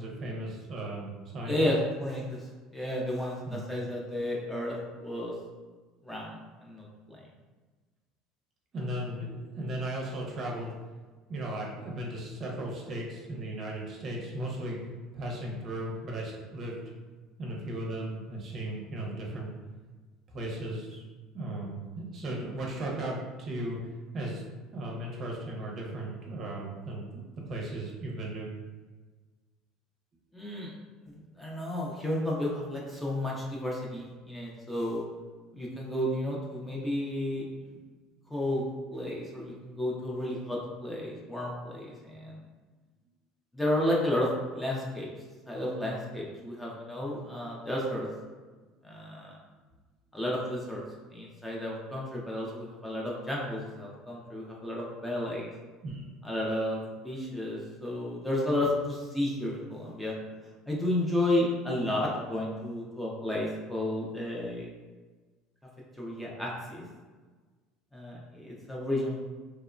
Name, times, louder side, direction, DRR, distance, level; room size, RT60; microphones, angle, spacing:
voice 1, 0.0-1.7 3.5-3.7 8.7-10.7 11.3-14.8 15.1-16.8 17.4-19.5 20.3-21.0 21.3-23.8 24.1-24.4 24.7-28.5 55.8-56.0, right 1 dB, 40° right, -2 dB, 0.6 m, -36 dB
voice 2, 1.5-5.3 6.0-7.2 30.3-30.7 31.0-35.0 35.5-37.8 38.3-38.6 38.9-42.4 43.5-45.1 45.5-48.1 48.8-49.4 50.1-50.8 51.1-55.5 56.2-60.1 60.7-64.7 66.0-66.8 67.9-69.2, left 1 dB, 5° left, -4 dB, 0.4 m, -32 dB
2.9 x 2.0 x 2.4 m, 1.4 s
cardioid pair, 130°, 0 cm